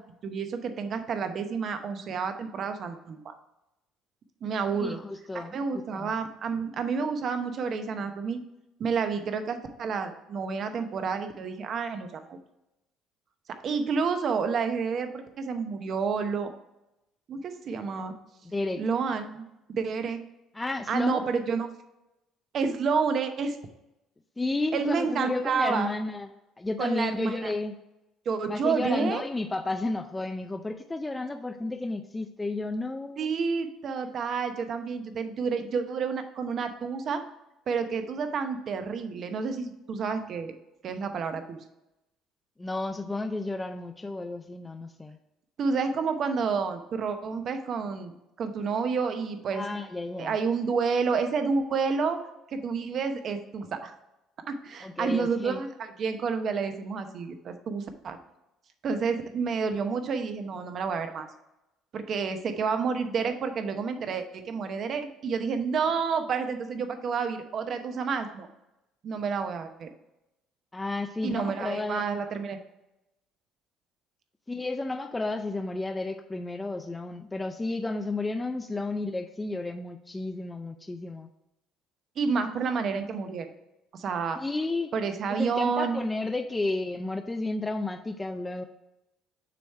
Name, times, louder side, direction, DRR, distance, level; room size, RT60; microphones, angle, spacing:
voice 1, 0.0-3.2 4.4-5.0 5.3-8.4 8.8-12.4 13.6-16.5 17.3-18.1 18.8-20.2 20.9-21.7 22.5-23.6 24.7-25.9 26.8-27.5 28.3-29.2 33.2-37.2 37.7-40.5 40.8-41.6 45.6-49.6 50.2-52.2 52.5-53.9 54.5-58.2 58.8-61.3 61.9-68.5 69.0-69.9 71.2-72.6 82.2-83.5 83.9-84.4 84.9-86.0, right 5 dB, 50° right, 8 dB, 0.8 m, -29 dB
voice 2, 4.7-6.1 18.4-18.8 20.5-21.3 24.4-26.3 26.6-27.8 28.5-33.3 42.6-45.2 49.5-50.4 54.8-55.6 70.7-72.1 74.5-81.3 84.4-84.9 85.3-88.6, left 2 dB, 15° left, 6 dB, 0.4 m, -32 dB
6.9 x 3.2 x 5.3 m, 0.92 s
cardioid pair, 105°, 0 cm